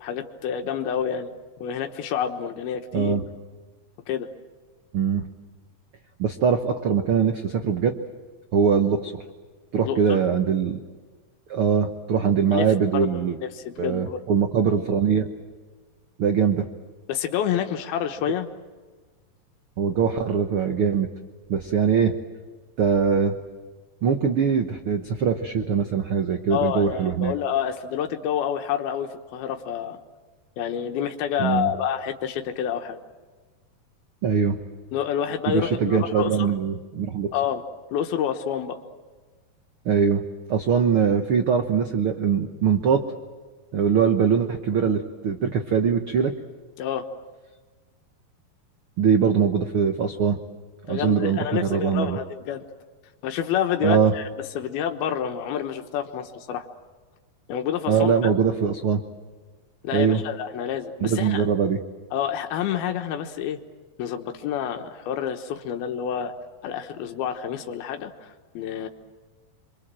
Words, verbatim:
حاجات جامدة أوي يعني، وهناك في شعاب مرجانية كتير اه. وكده. مم. بس تعرف اكتر مكان انا نفسي اسافره بجد؟ هو الاقصر. تروح الأقصر. كده عند ال... اه تروح عند نفسي المعابد برضه، وال... نفسي بجد آه، برضه. والمقابر الفرعونيه. لا جامده. بس الجو هناك مش حر شوية؟ هو الجو حر جامد، بس يعني ايه، تا- ممكن دي تح- تسافرها في الشتاء مثلا، حاجه زي كده، بيبقى اه، الجو حلو يعني بقول هناك. اه اصل دلوقتي الجو قوي حر قوي في القاهرة، ف يعني دي محتاجة مم. بقى حتة شتاء كده أو حاجة. ايوه. الو- الواحد بقى يبقى يروح الشتاء الجاي ان يروح شاء الله الأقصر. نروح الاقصر. اه، الأقصر وأسوان بقى. ايوه. اسوان، آه، في تعرف الناس اللي المنطاط، اللي هو البالونه الكبيره اللي بت- تركب فيها دي وتشيلك. اه، دي برضه موجوده في في اسوان. ده اظن جامدة دي، نبقى أنا نروح نفسي نجربها أجربها مره. دي بجد. بشوف لها فيديوهات، اه. بس فيديوهات بره، ما عمري ما شفتها في مصر صراحة. هي موجودة في اه. أسوان لا بجد؟ موجوده في اسوان. لا يا باشا، ايوه. لا احنا لازم، بس لازم احنا نجربها دي. اه إح- أهم حاجة احنا بس إيه، نظبط لنا حوار السخنة ده اللي هو على آخر أسبوع، على الخميس ولا حاجة.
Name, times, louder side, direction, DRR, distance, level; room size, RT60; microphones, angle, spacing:
voice 1, 0.0-1.3 1.6-3.1 4.1-4.3 9.8-10.2 12.5-13.1 13.4-14.2 17.1-18.5 26.5-30.0 30.6-33.0 34.9-36.5 37.3-37.6 37.9-38.8 46.8-47.1 50.9-52.6 53.2-56.6 57.5-58.3 59.8-61.5 62.1-63.6 64.0-66.3 66.6-68.9, left 9 dB, 90° left, 4 dB, 3.1 m, -28 dB
voice 2, 2.9-3.2 4.9-5.3 6.2-7.9 8.5-9.1 9.7-10.8 11.5-13.4 13.8-15.3 16.2-16.6 19.8-21.1 21.5-22.1 22.8-23.3 24.0-27.3 31.4-31.7 34.2-34.6 35.5-37.3 39.8-40.2 40.5-43.0 43.7-46.3 49.0-50.4 50.9-52.2 53.8-54.1 57.9-59.0 59.9-60.2 61.0-61.8, right 6 dB, 65° right, 7 dB, 1.4 m, -22 dB
28.0 x 24.5 x 7.6 m, 1.4 s
omnidirectional pair, 4.2 m